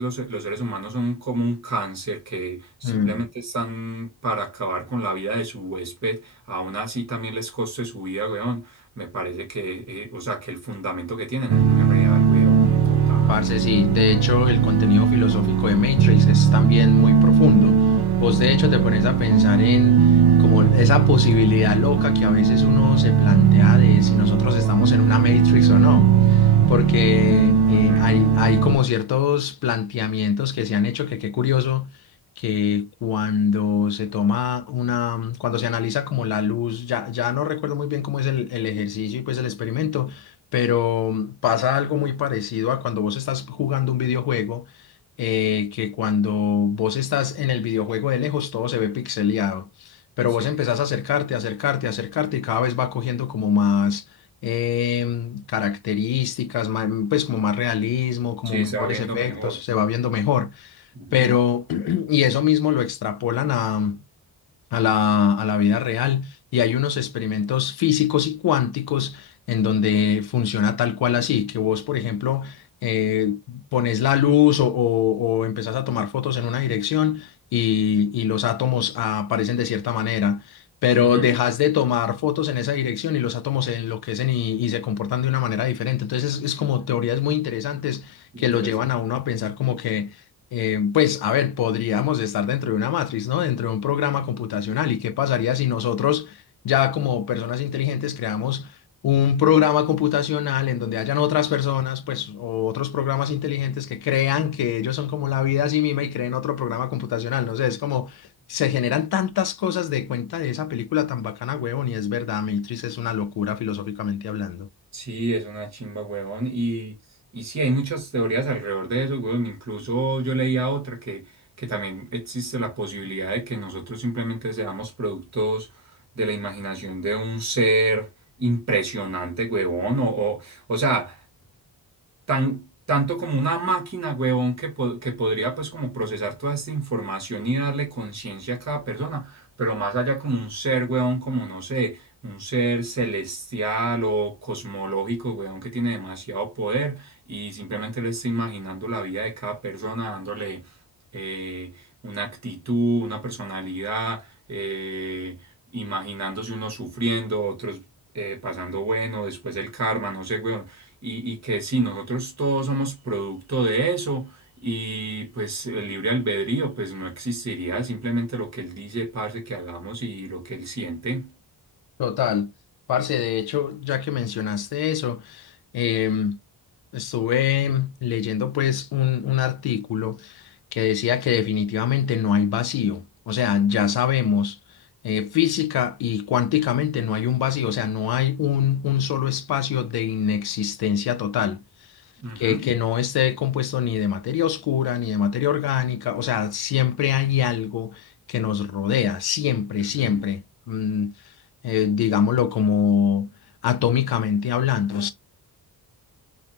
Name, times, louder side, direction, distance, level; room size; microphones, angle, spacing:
voice 1, 0.0-13.5 27.7-28.2 50.4-50.5 58.4-59.6 60.9-61.2 81.1-81.3 88.3-88.8 114.9-116.9 117.3-121.2 121.6-125.7 126.2-128.1 128.4-131.2 132.3-150.6 151.1-155.3 155.7-157.8 158.1-164.3 164.6-171.3 192.2-192.6 200.0-200.1, right 2 dB, 45° right, 1.1 m, -27 dB
voice 2, 2.8-3.2 13.3-31.9 32.4-44.7 45.2-54.0 54.4-60.8 61.1-64.0 64.7-90.2 90.5-98.7 99.0-114.7 172.0-172.5 172.9-176.4 176.9-180.4 180.7-184.6 185.0-191.6 192.4-201.1 201.6-203.3 203.6-205.1, left 9 dB, 70° left, 0.5 m, -23 dB
sound 1, 11.5-28.8, right 7 dB, 75° right, 0.6 m, -17 dB
3.4 x 2.2 x 2.7 m
wide cardioid pair, 165°, 39 cm